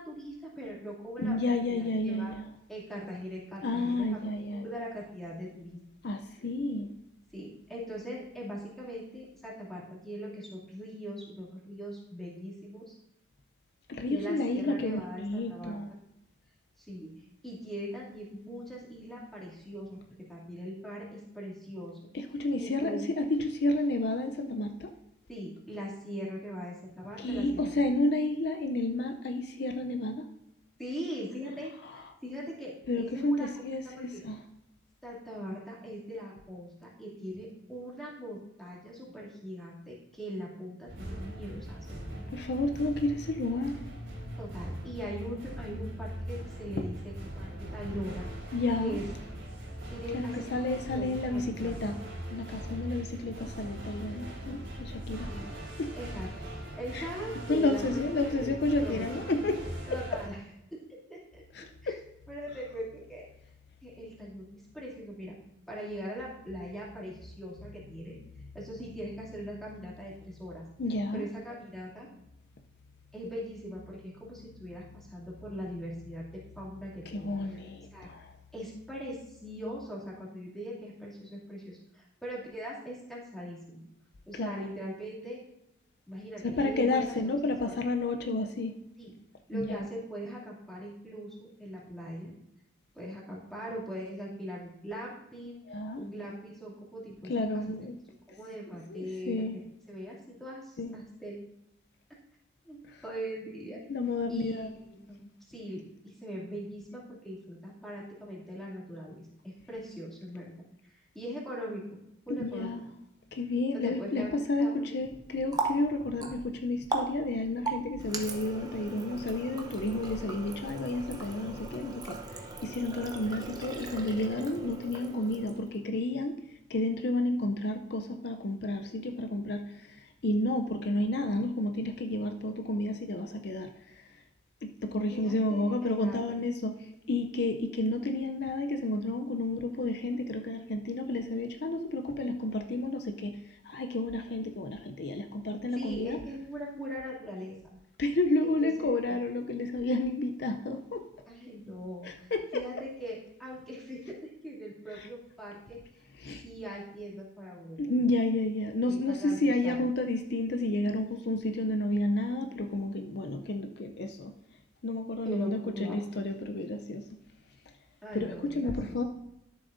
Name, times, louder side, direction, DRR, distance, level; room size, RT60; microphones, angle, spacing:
voice 1, 0.0-2.3 2.7-4.2 4.5-5.8 7.3-13.0 14.1-15.8 16.8-20.0 20.3-22.0 22.6-23.1 25.3-27.8 30.8-33.5 34.1-34.2 35.0-42.2 44.4-48.5 48.8-49.0 49.9-51.8 55.3-55.5 56.0-56.5 56.8-59.1 59.9-60.4 60.7-60.8 61.1-61.4 61.8-61.9 62.3-63.3 63.8-65.4 65.7-68.2 68.5-70.6 71.1-72.1 73.1-77.6 77.9-78.1 78.5-83.8 84.3-85.4 86.1-87.3 87.6-87.8 89.0-89.1 89.5-92.3 92.9-95.6 96.0-97.4 98.3-99.4 99.9-101.4 102.6-103.8 104.3-110.5 110.8-112.0 112.3-112.8 113.7-114.3 114.6-114.9 135.1-136.2 145.7-147.6 148.4-149.2 151.3-155.8 156.4-157.8 158.9-159.8 165.2-166.0 168.0-169.0, equal, ahead, -6 dB, 2.5 m, -41 dB
voice 2, 1.2-2.5 3.6-4.7 6.0-6.9 13.9-15.9 22.1-24.9 27.2-30.3 31.8-32.0 32.9-34.4 42.3-43.8 46.8-46.9 48.5-49.0 50.1-52.0 52.3-55.3 55.8-56.0 56.9-57.1 57.5-59.6 59.9-60.0 61.5-62.0 70.8-71.2 77.1-78.3 84.3-84.5 86.4-88.8 89.5-89.8 95.7-96.1 97.2-98.0 98.9-99.6 100.8-101.0 102.9-103.0 103.9-104.7 112.3-112.8 113.3-126.4 126.7-134.1 134.6-146.2 148.0-151.0 152.0-152.6 154.9-155.1 156.2-156.4 157.8-164.3 164.8-167.1 168.1-169.0, left 2 dB, 55° left, 7 dB, 0.5 m, -31 dB
sound 1, 40.9-60.3, equal, 75° right, 3.5 m, -40 dB
sound 2, 61.3-79.8, left 4 dB, 80° left, 0.9 m, -55 dB
Water tap faucet, 115.0-125.8, right 3 dB, 20° right, 0.8 m, -39 dB
12.0 x 7.0 x 2.6 m, 0.87 s
head